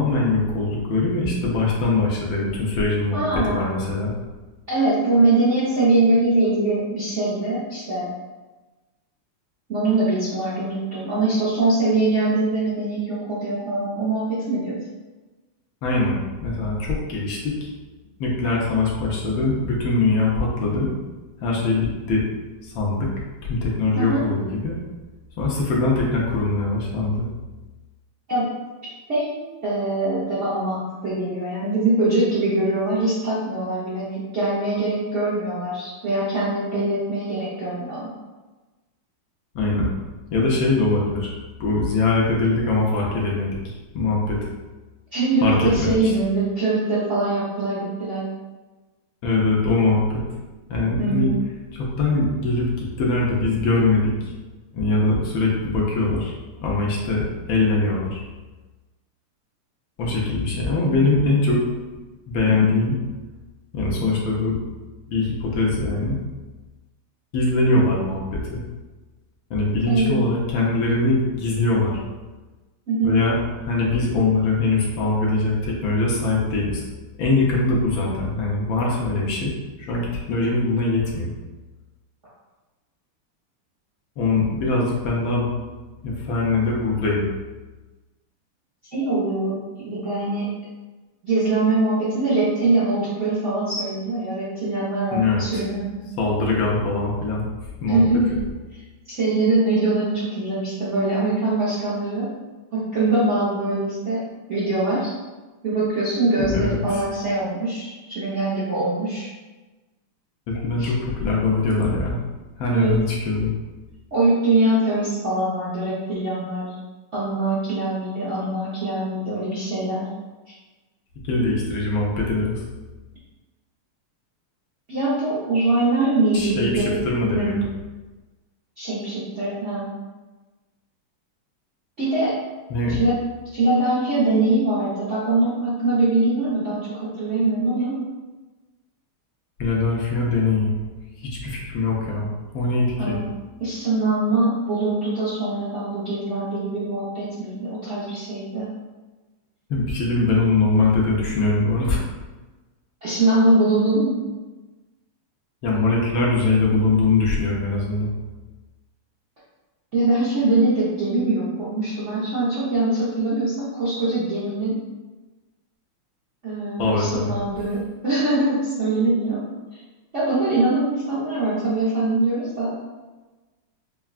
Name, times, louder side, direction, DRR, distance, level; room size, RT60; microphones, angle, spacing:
voice 1, 0.0-4.1 15.8-17.7 18.2-20.9 21.4-22.2 22.6-23.1 23.5-24.8 25.4-27.3 39.5-39.9 40.3-44.4 45.4-46.1 49.2-50.2 50.7-51.3 51.8-54.3 54.7-56.3 56.6-58.2 60.0-61.6 62.3-62.9 63.7-64.6 65.1-66.2 67.3-68.6 69.5-72.0 73.0-76.8 77.2-81.3 84.2-85.5 86.0-87.3 95.1-95.4 96.2-97.4 97.8-98.0 106.5-107.0 110.5-112.2 112.6-113.5 121.2-122.6 126.3-127.6 132.7-133.0 139.6-140.7 141.2-143.2 149.7-152.0 155.6-158.1 166.8-167.3, left 3 dB, 70° left, -4 dB, 1.4 m, -22 dB
voice 2, 3.1-3.8 4.7-8.1 9.7-14.8 24.0-24.2 28.3-28.5 29.1-29.3 29.6-38.1 45.1-48.2 51.0-51.4 62.5-62.7 69.9-70.3 72.9-73.1 88.9-90.5 91.2-96.0 97.9-98.3 99.1-102.3 102.7-104.2 104.5-105.1 105.6-109.3 110.8-110.9 112.7-113.0 114.1-116.8 117.1-120.1 124.9-127.0 127.3-127.5 128.8-129.9 132.0-132.3 132.9-133.2 133.5-136.9 137.1-138.0 143.0-143.3 143.6-148.7 153.0-154.2 159.9-164.8 166.4-169.4 169.7-169.8 170.1-172.8, right 2 dB, 55° right, -10 dB, 0.8 m, -22 dB
5.6 x 2.3 x 2.4 m, 1.2 s
omnidirectional pair, 2.4 m